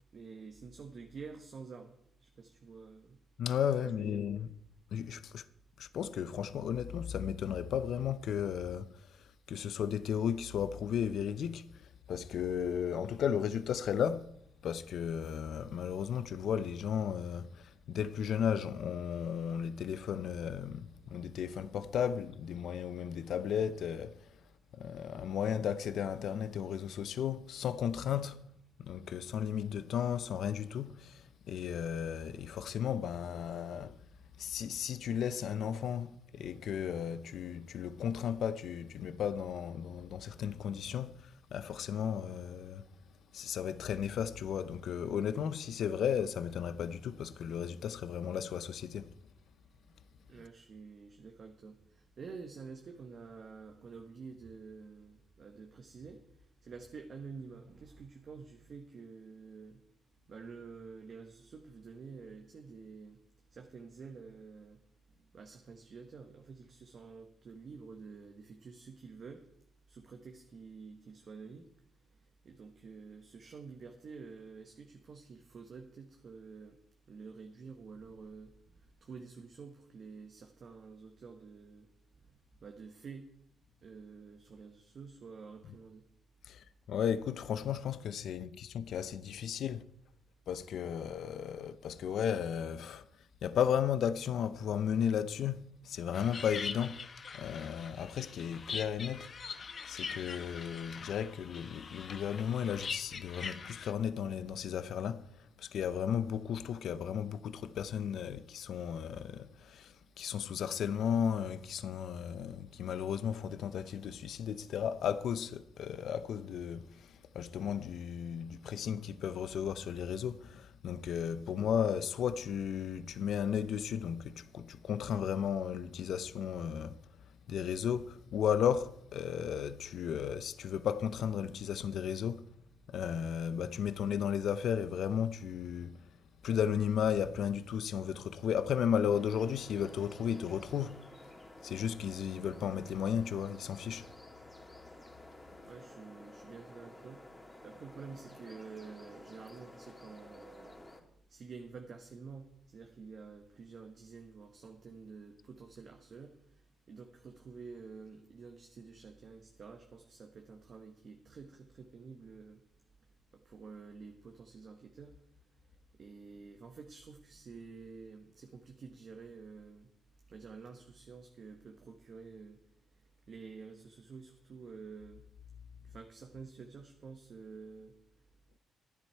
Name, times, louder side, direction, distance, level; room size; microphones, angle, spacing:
voice 1, 0.1-2.0 2.2-3.2 3.8-4.2 50.3-56.2 56.6-59.8 60.3-63.2 63.5-64.8 65.3-69.4 69.9-71.7 72.4-76.8 77.1-78.5 79.0-81.9 82.6-83.3 83.8-86.1 88.3-88.4 145.6-150.8 151.3-156.3 156.9-162.6 163.3-165.1 166.0-169.9 170.3-172.6 173.3-175.2 175.9-177.9, right 5 dB, 50° right, 1.3 m, -49 dB
voice 2, 3.4-4.5 4.9-5.5 5.8-14.3 14.6-24.2 24.7-28.4 28.8-34.0 34.4-42.8 43.3-49.1 86.4-89.8 90.5-93.0 93.4-97.0 97.3-99.3 99.9-105.3 105.6-127.0 127.5-132.5 132.9-136.0 136.4-141.0 141.6-144.1, left 8 dB, 70° left, 0.6 m, -34 dB
sound 1, 96.1-103.9, left 5 dB, 45° left, 1.0 m, -43 dB
sound 2, 139.1-151.0, left 1 dB, 10° left, 3.3 m, -53 dB
14.5 x 9.9 x 4.5 m
cardioid pair, 90°, 0 cm